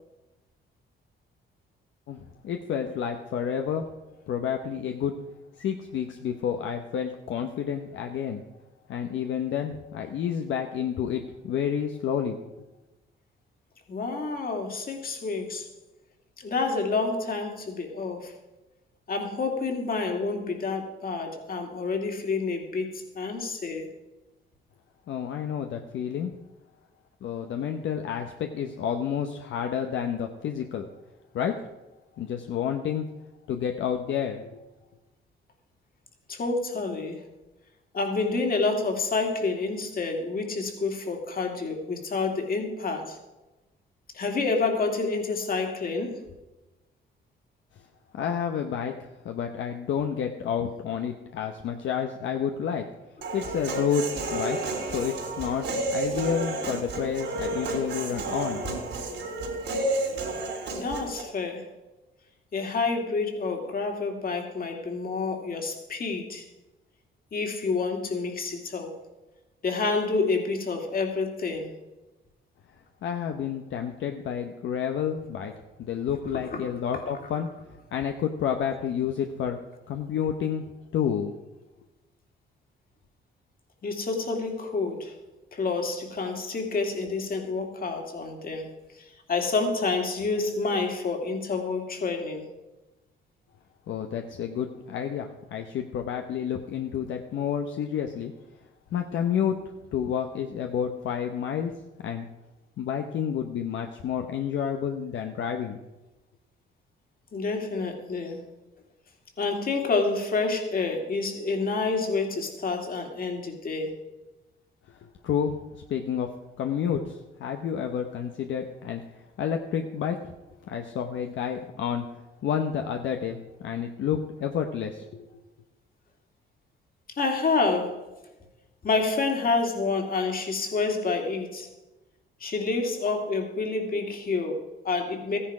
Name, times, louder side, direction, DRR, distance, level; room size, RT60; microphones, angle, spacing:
voice 1, 2.1-3.9 4.3-5.1 5.6-8.4 8.9-12.4 25.1-26.3 27.2-30.9 31.3-31.6 32.1-33.0 33.5-34.6 48.1-52.8 53.3-54.6 54.9-55.7 55.9-58.6 73.0-75.5 75.8-77.5 77.9-79.6 79.9-80.6 80.9-81.3 93.9-98.3 98.9-99.6 99.9-101.7 102.0-102.3 102.8-105.8 114.9-116.3 116.6-120.3 120.7-122.0 122.4-125.3, left 8 dB, 70° left, 5 dB, 0.9 m, -30 dB
voice 2, 13.9-15.7 16.4-18.4 19.1-23.9 36.3-37.3 37.9-43.2 44.1-46.2 60.7-61.7 62.5-66.4 67.3-68.9 69.6-71.7 76.5-76.6 76.9-77.0 83.8-85.2 85.5-92.4 107.3-108.4 109.4-114.0 127.2-128.0 128.8-131.7 132.4-135.4, left 4 dB, 45° left, 3 dB, 2.5 m, -28 dB
Human voice, 53.2-61.2, right 2 dB, 65° right, 3.4 m, -31 dB
14.0 x 10.0 x 4.9 m, 1.0 s
cardioid pair, 90°, 20 cm